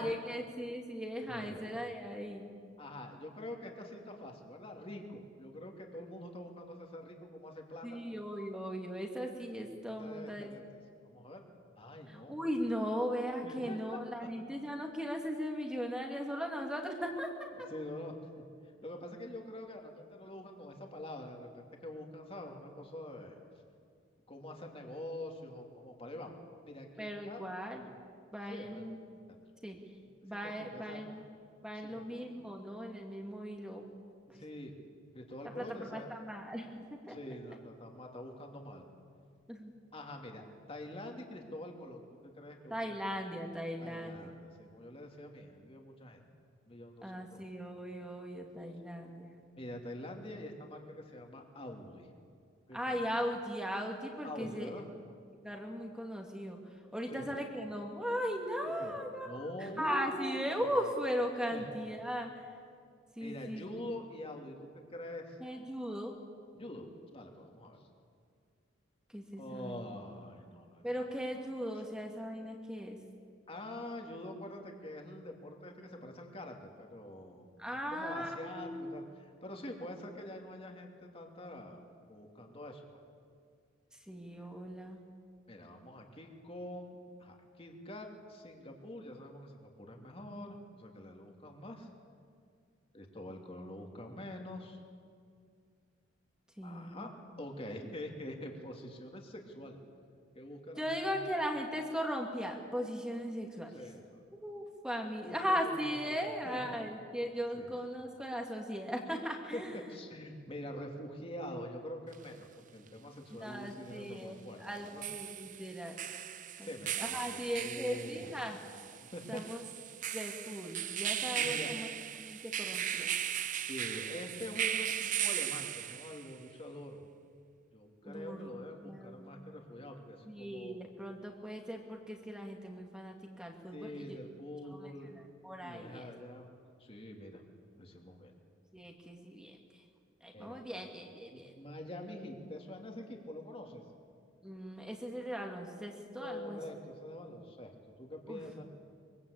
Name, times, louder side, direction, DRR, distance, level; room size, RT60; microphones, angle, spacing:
voice 1, 0.0-2.5 7.8-10.5 12.1-17.3 17.6-17.7 27.0-27.9 28.3-29.0 29.6-29.8 30.2-31.2 31.6-33.9 35.4-37.2 39.5-39.7 42.7-44.3 47.0-49.3 52.7-54.8 55.4-62.5 63.2-63.6 65.4-66.2 69.1-69.8 70.8-73.0 77.6-79.0 83.9-85.0 96.6-97.1 100.8-103.8 104.3-109.9 113.3-116.0 116.6-116.7 117.0-118.6 119.3-119.6 120.1-121.9 122.2-123.1 128.0-129.4 130.3-134.2 134.8-136.1 138.7-139.8 140.2-141.5 144.4-146.6 148.3-148.4, equal, 5° right, 1 dB, 2.1 m, -38 dB
voice 2, 1.3-1.6 2.8-8.1 10.0-11.4 11.8-12.4 13.4-14.6 17.7-18.4 18.8-23.4 24.3-26.4 26.6-27.4 28.5-28.8 30.3-31.2 31.8-32.3 34.3-34.7 35.1-36.1 37.1-38.9 39.9-42.8 43.8-46.3 46.7-47.4 48.0-48.1 49.6-52.1 52.7-53.0 54.2-54.8 57.1-57.3 58.6-60.6 61.5-61.6 63.2-65.4 66.5-67.8 69.4-71.1 73.5-81.8 82.1-82.8 85.5-91.9 92.9-94.8 96.6-97.1 97.4-99.8 100.3-101.1 103.7-104.2 105.2-105.8 106.0-106.1 106.5-106.9 107.5-107.8 109.5-109.6 109.9-115.0 116.6-118.5 119.0-119.4 121.4-121.7 123.5-127.1 127.7-130.8 133.7-135.1 135.6-136.5 136.8-137.4 137.8-138.3 140.3-140.6 141.3-143.8 146.2-148.7, left 1 dB, 30° left, 2 dB, 2.8 m, -46 dB
sound 1, 112.1-112.2 114.7-126.3, right 10 dB, 40° right, 0.6 m, -37 dB
24.0 x 23.5 x 8.5 m, 2.2 s
head